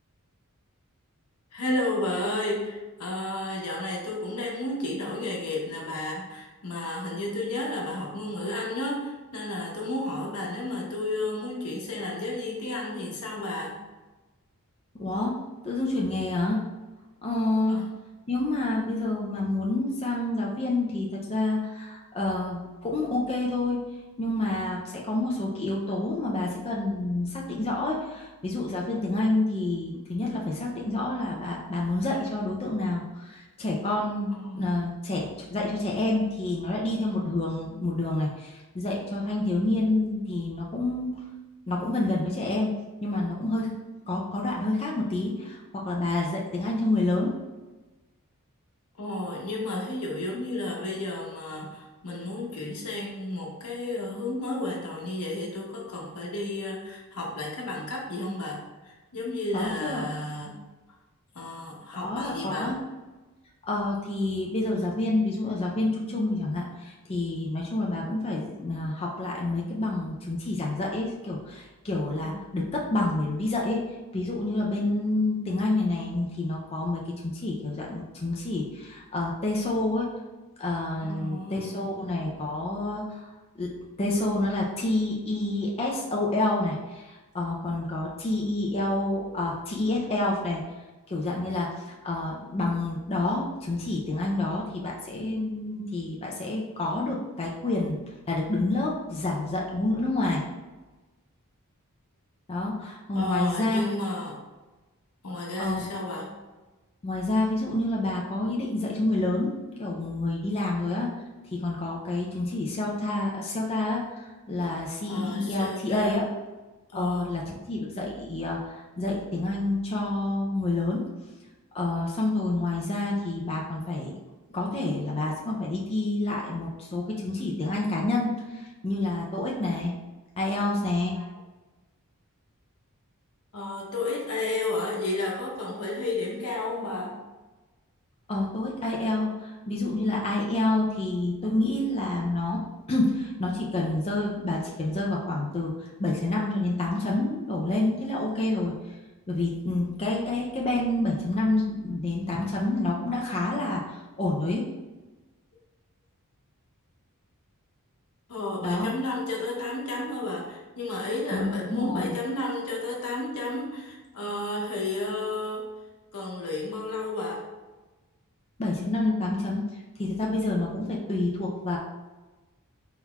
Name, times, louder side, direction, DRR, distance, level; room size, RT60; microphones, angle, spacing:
voice 1, 1.5-13.8 17.7-17.9 34.3-34.7 49.0-60.6 61.3-62.8 72.2-72.4 81.0-81.9 103.1-104.4 105.2-106.3 115.1-116.2 116.9-117.3 131.2-131.3 133.5-137.2 138.9-139.1 148.5-148.7 158.3-165.7 166.1-167.4, left 2 dB, 80° left, -1 dB, 1.0 m, -32 dB
voice 2, 14.9-15.4 15.6-16.6 17.2-17.9 18.3-23.8 24.2-41.2 41.7-43.7 44.1-47.4 59.5-60.1 61.9-62.8 63.7-73.8 74.1-80.1 80.6-83.3 83.6-90.6 91.1-98.0 98.3-100.4 102.5-103.9 105.6-106.0 107.0-111.1 111.5-116.3 116.9-121.1 121.7-124.1 124.5-129.9 130.4-131.2 138.3-142.6 142.9-148.7 149.3-154.7 158.6-159.0 161.3-162.2 168.6-169.6 170.0-171.8, left 2 dB, 25° left, -2 dB, 0.5 m, -28 dB
4.1 x 3.9 x 2.3 m, 1.2 s
head